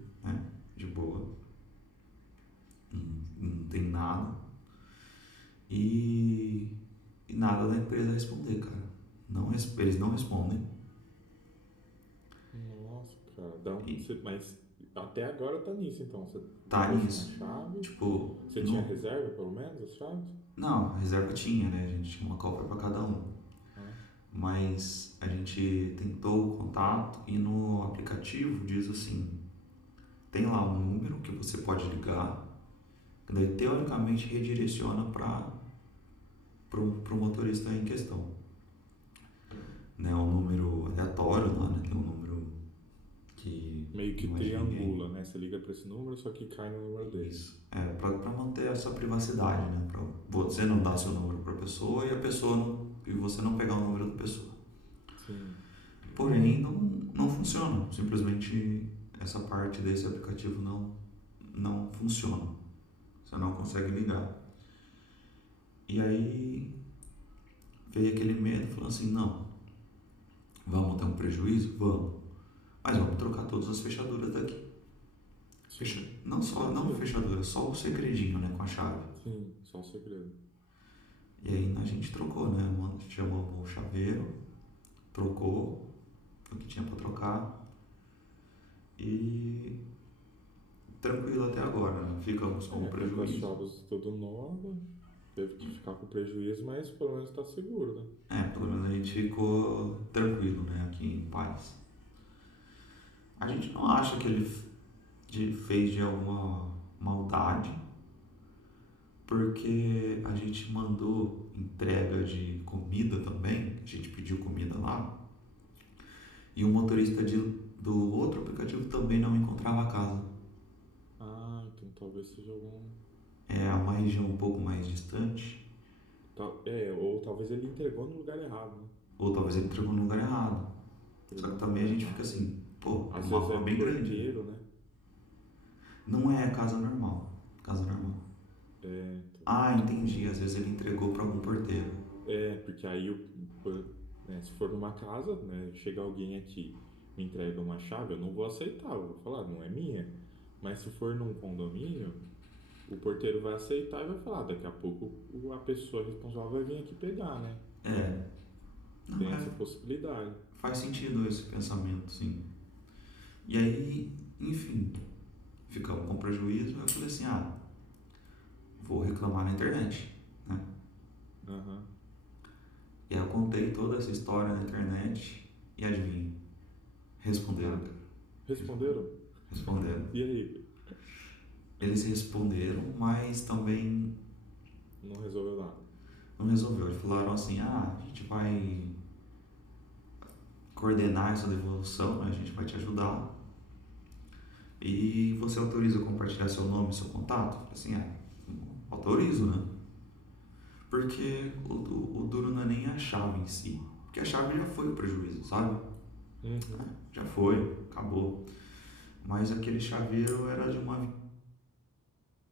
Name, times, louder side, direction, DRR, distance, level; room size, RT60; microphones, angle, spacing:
voice 1, 0.8-1.2 2.9-4.3 5.7-6.7 7.3-8.8 9.3-10.6 13.8-13.9 14.3-14.4 15.0-15.1 16.7-18.8 20.6-23.2 24.3-27.0 27.3-29.3 30.3-32.3 33.3-35.5 36.7-38.2 39.6-39.7 40.0-42.5 43.4-43.8 44.2-44.9 47.1-52.7 53.1-54.4 56.0-58.8 59.2-60.9 61.5-62.4 63.3-64.3 65.9-66.7 67.9-69.3 70.7-72.1 72.8-74.5 75.8-79.0 81.4-84.3 85.2-85.7 86.8-87.4 89.0-89.7 91.0-93.5 95.6-95.7 98.3-101.5 103.4-104.4 105.3-106.7 107.0-107.8 109.3-111.3 111.5-115.0 116.6-117.5 117.8-120.2 123.5-125.5 129.2-130.6 131.4-132.5 132.8-134.2 136.1-137.2 137.7-138.1 139.5-142.2 157.8-158.1 159.1-159.4 160.6-162.4 163.5-164.0 164.4-164.9 165.7-167.4 168.9-170.0 170.5-170.6 173.1-175.3 175.8-176.3 177.2-177.8 179.5-180.0 181.1-181.3 181.8-184.1 186.4-188.9 190.8-193.2 194.8-197.5 197.8-198.1 198.5-198.8 199.0-199.6 200.9-203.8 204.1-205.8 206.8-206.9 207.1-208.3 209.2-211.1, left 1 dB, 65° left, 0 dB, 2.6 m, -32 dB
voice 2, 12.5-14.5 14.8-16.5 16.9-18.0 18.6-20.4 23.8-24.0 43.9-47.4 55.2-55.6 56.2-56.7 75.7-77.2 79.2-80.4 92.7-94.9 95.4-98.2 121.2-123.0 126.4-128.9 131.3-132.5 133.1-134.7 137.9-138.2 138.8-139.3 140.0-140.5 142.3-144.0 144.2-146.8 147.2-150.2 150.6-152.2 152.9-157.6 157.9-158.3 159.2-160.4 171.4-171.9 177.5-177.9 178.5-179.1 179.7-179.8 180.1-180.6 180.9-181.0 185.0-185.8 206.4-206.9, right 1 dB, 15° right, 6 dB, 0.9 m, -38 dB
11.5 x 6.8 x 6.4 m, 0.77 s
wide cardioid pair, 90°, 35 cm